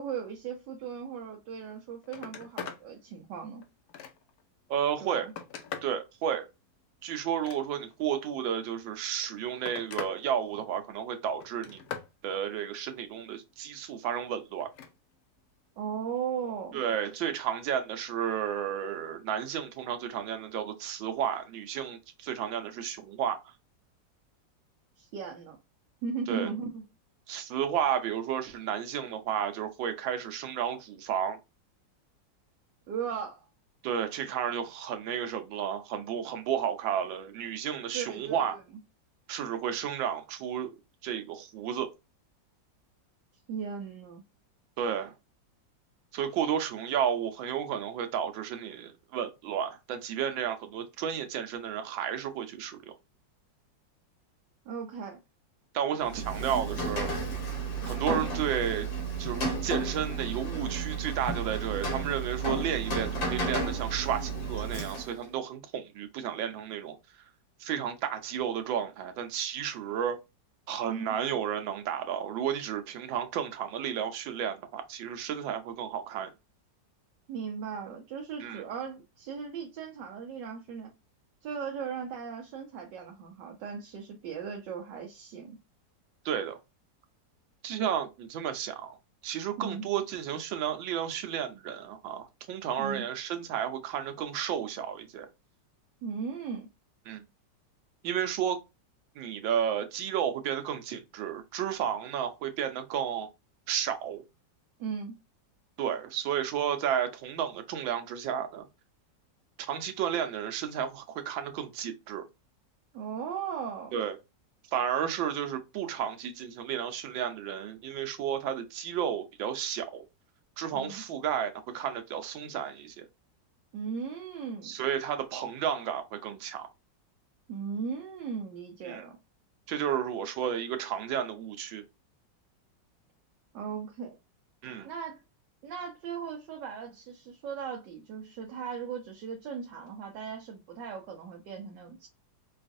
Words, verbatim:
会有一些副作用或者对人说非常不好的情况呢？呃，会，对，会。据说如果说你过度的就是使用这个药物的话，可能会导致你的这个身体中的激素发生紊乱。哦。对，最常见的是男性通常最常见的叫做雌化，女性最常见的是雄化。天呐。对。雌化，比如说是男性的话，就是会开始生长乳房。呃。对，这看着就很那个什么了，很不很不好看了。女性的雄化，甚至会生长出这个胡子。天呐。对。所以过多使用药物很有可能会导致身体紊乱，但即便这样，很多专业健身的人还是会去使用。OK。但我想强调的是，很多人对就是健身的一个误区最大就在这里，他们认为说练一练就可以练得像施瓦辛格那样，所以他们都很恐惧，不想练成那种非常大肌肉的状态。但其实很难有人能达到。如果你只是平常正常的力量训练的话，其实身材会更好看。明白了，就是主要、嗯、其实力正常的力量训练。最后就让大家身材变得很好，但其实别的就还行。对的，就像你这么想，其实更多进行训练、力量训练的人哈、啊，通常而言身材会看着更瘦小一些。嗯。嗯，因为说你的肌肉会变得更紧致，脂肪呢会变得更少。嗯。对，所以说在同等的重量之下呢。长期锻炼的人身材会看着更紧致。哦。对，反而是就是不长期进行力量训练的人，因为说他的肌肉比较小，脂肪覆盖呢会看着比较松散一些。嗯。所以它的膨胀感会更强。嗯，理解了。这就是我说的一个常见的误区。OK。嗯。那。那最后说白了，其实说到底就是它如果只是一个正常的话，大家是不太有可能会变成那种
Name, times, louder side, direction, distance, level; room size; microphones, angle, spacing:
voice 1, 0.0-3.6 5.0-5.3 15.8-16.8 25.0-25.6 26.0-26.8 32.9-33.4 37.9-38.6 43.5-44.2 54.6-55.2 70.9-71.2 77.3-80.9 81.4-85.6 89.6-89.9 92.8-93.0 96.0-96.7 104.8-105.2 112.9-114.0 120.7-121.0 123.7-124.7 127.5-129.2 133.5-134.2 134.8-135.2 135.6-142.1, right 6 dB, 75° right, 1.3 m, -37 dB
Telephone, 1.6-1.7 2.0-2.8 3.3-4.4 5.0-6.0 7.2-8.0 9.0-10.2 10.5-11.0 11.4-12.1 14.6-14.9 16.3-16.5, left 7 dB, 70° left, 1.0 m, -42 dB
voice 2, 4.7-5.3 5.8-6.5 7.0-11.8 12.2-14.7 16.7-23.4 26.3-26.5 27.3-31.4 33.8-38.6 39.3-40.7 41.0-41.9 44.8-45.1 46.1-52.9 55.7-57.1 57.9-58.9 59.2-67.0 67.6-70.2 70.7-76.3 78.4-78.6 86.2-86.6 87.6-89.0 89.2-95.3 97.1-97.2 98.0-98.6 99.2-103.3 103.7-104.2 105.8-108.7 109.6-112.2 113.9-114.2 114.7-120.0 120.6-123.0 124.6-126.7 128.8-129.0 129.7-131.8 134.6-134.9, right 9 dB, 90° right, 1.4 m, -32 dB
Rain, 56.0-65.3, right 3 dB, 85° left, 2.0 m, -32 dB
4.8 x 2.4 x 2.5 m
omnidirectional pair, 2.0 m